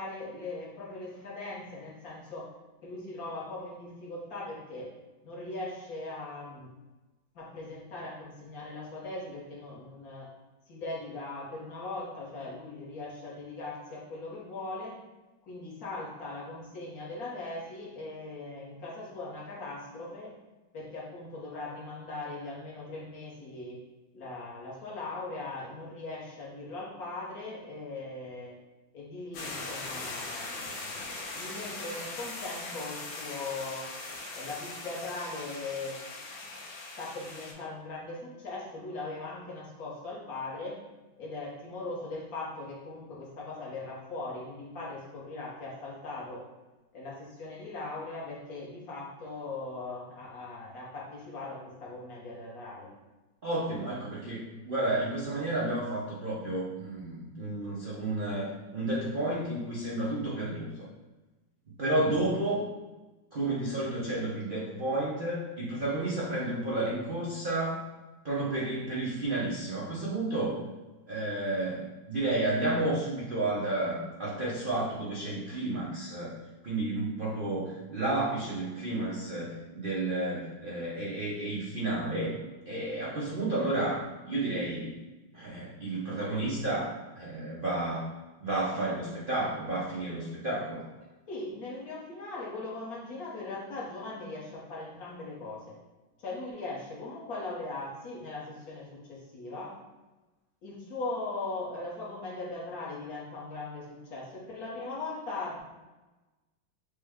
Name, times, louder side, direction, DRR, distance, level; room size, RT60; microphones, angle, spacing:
voice 1, 0.0-2.5 2.8-4.9 5.2-6.7 7.3-10.3 10.7-15.0 15.4-20.3 20.7-23.8 24.1-28.6 28.9-31.1 31.3-33.9 34.3-36.5 37.0-40.8 41.2-46.4 46.9-52.9 91.3-95.8 96.2-99.7 100.6-105.6, left 2 dB, 55° left, -5 dB, 1.4 m, -39 dB
sound 1, 29.3-37.5, left 2 dB, 75° left, 1.6 m, -40 dB
voice 2, 53.4-60.9 61.8-62.6 63.3-67.8 68.2-70.6 71.1-76.3 76.6-82.3 82.7-84.9 85.3-88.1 88.4-90.8, right 2 dB, 70° right, -6 dB, 0.5 m, -31 dB
6.6 x 2.2 x 3.5 m, 1.1 s
omnidirectional pair, 2.1 m